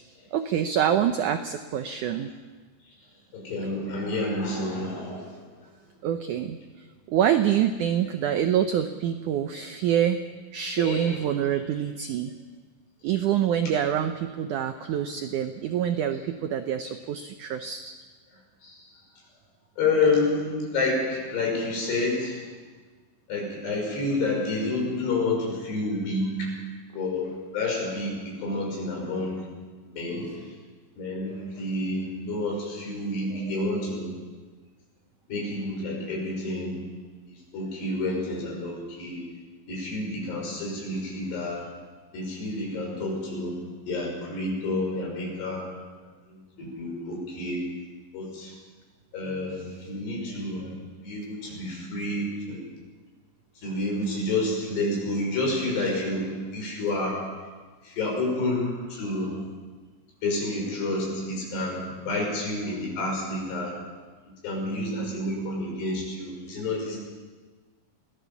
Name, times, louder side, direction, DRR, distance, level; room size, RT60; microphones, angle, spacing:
voice 1, 0.1-2.3 6.0-6.6 7.1-10.2 10.5-12.3 13.0-17.9, right 9 dB, 90° right, 8 dB, 1.7 m, -26 dB
voice 2, 3.3-5.3 9.6-9.7 10.8-11.3 18.6-18.8 19.8-22.4 23.3-29.5 29.8-30.3 31.0-34.2 35.3-36.9 37.5-39.2 39.7-41.7 42.1-43.6 43.9-45.8 46.3-47.6 48.1-48.5 49.1-50.8 51.0-52.6 53.6-57.3 57.8-59.5 60.2-63.8 64.4-67.0, left 2 dB, 85° left, -1 dB, 8.1 m, -29 dB
23.5 x 17.5 x 7.1 m, 1.4 s
omnidirectional pair, 4.7 m